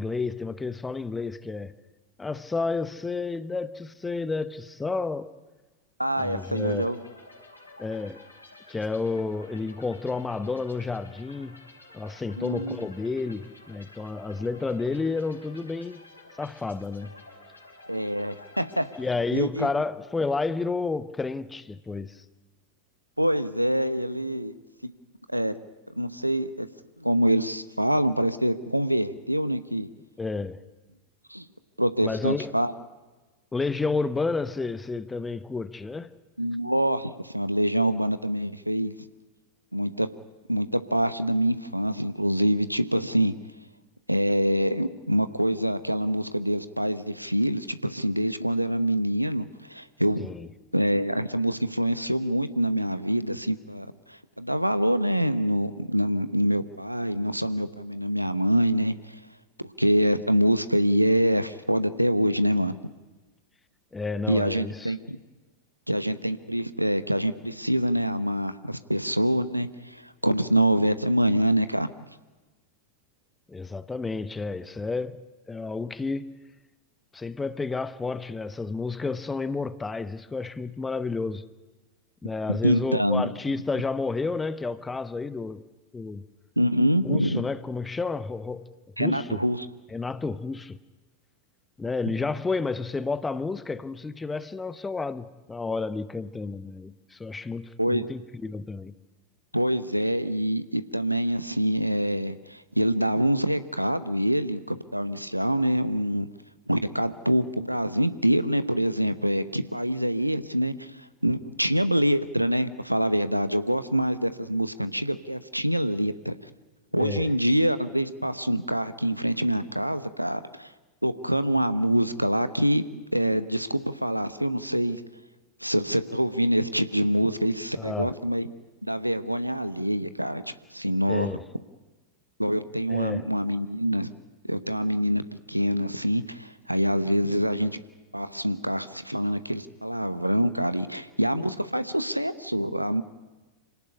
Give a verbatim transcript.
inglês, tem uma que eles falam em inglês que é I saw you say that you say that you saw. Ah, Mas é, é. Que é o. Ele encontrou a Madonna no jardim, ela sentou no colo dele, né? Então as letras dele eram tudo bem safada, né? E aí o cara foi lá e virou crente depois. Pois é, ele se, é, não sei como eles falam, parece que ele converteu, né? Que É. Mas o protestantes lá. Legião Urbana você também curte, né? Nossa senhora, Legião Urbana também fez muita, muita parte da minha infância, inclusive, tipo assim, é, uma coisa, aquela música deles, Pais e Filhos, tipo assim, desde quando eu era menino, eu, Sim. é, essa música influenciou muito na minha vida, assim, pra dar valor, né, no, na- no meu pai, não só no meu pai, mas na minha mãe, né, porque essa música aí é foda até hoje, né, mano? É, Que não, a é gente isso. tem que a gente tem que pre- é, que a gente precisa, né, amar as pessoas, né, como se não houvesse amanhã, né, cara? Exatamente, é. Isso é, é algo que sempre vai pegar forte, né? Essas músicas são imortais, isso que eu acho muito maravilhoso, né? Às vezes o, o Então, artista já morreu, né? Que é o caso aí do, do Russo, uhum. né? Como que chama? Ro- Ro- Renato Russo, Russo. Renato Russo, né? Ele já foi, mas se você bota a música é como se ele estivesse ao seu lado na hora ali cantando, né? Isso eu acho muito, Pois, muito incrível também. pois é, e, e também assim, é, ele dá uns recados, ele, o Capital Inicial, né? Um, um recado pro, pro Brasil inteiro, né? Por exemplo, é, que país é esse, né? Não tinha letra, né? Pra falar a verdade. Eu gosto mais dessas músicas antigas porque elas tinham letra. Hoje em É, dia, às vezes passa um cara aqui em frente à minha casa, cara, tocando uma música lá que, é, desculpa falar assim, eu não sei se você tá ouvindo esse tipo de música, aí, se você ah, gosta, mas dá vergonha alheia, cara. Tipo assim, é, nossa, eu eu tenho uma, é, uma menina, eu tenho uma menina pequena assim, aí às vezes a gente passa um carro se falando aquele palavrão, cara, e a música faz sucesso. A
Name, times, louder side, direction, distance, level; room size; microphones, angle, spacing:
voice 1, 0.0-1.7 2.2-5.3 6.2-7.0 7.8-8.2 8.7-11.6 11.9-16.0 16.4-17.1 19.0-22.2 30.2-30.6 32.0-32.5 33.5-36.1 50.2-50.5 63.9-64.9 73.5-75.2 75.5-76.4 77.1-81.4 82.2-85.6 85.9-86.2 87.0-88.7 89.0-89.4 89.9-90.8 91.8-98.9 117.0-117.3 127.7-128.1 131.1-131.4 132.9-133.3, left 4 dB, 10° left, 1.0 m, -31 dB
voice 2, 6.0-7.0 12.4-12.8 17.9-18.9 19.3-19.7 23.2-24.5 24.8-24.9 25.3-25.6 26.0-26.7 27.0-29.9 31.3-31.5 31.8-32.7 36.4-39.0 39.7-40.1 40.5-43.3 44.1-50.2 50.7-58.9 59.8-62.8 64.3-65.2 65.9-71.9 82.5-83.3 86.6-87.5 89.0-89.6 97.8-98.1 99.5-106.3 106.7-110.9 111.2-116.3 116.9-120.7 121.0-122.8 123.1-125.0 125.6-128.5 128.9-130.4 130.7-131.3 132.4-134.1 134.5-135.2 135.5-137.8 138.1-143.0, equal, 90° right, 1.0 m, -25 dB
sound 1, 6.2-19.7, left 2 dB, 85° left, 4.7 m, -51 dB
27.0 x 18.0 x 9.8 m
figure-of-eight pair, 90°, 0 cm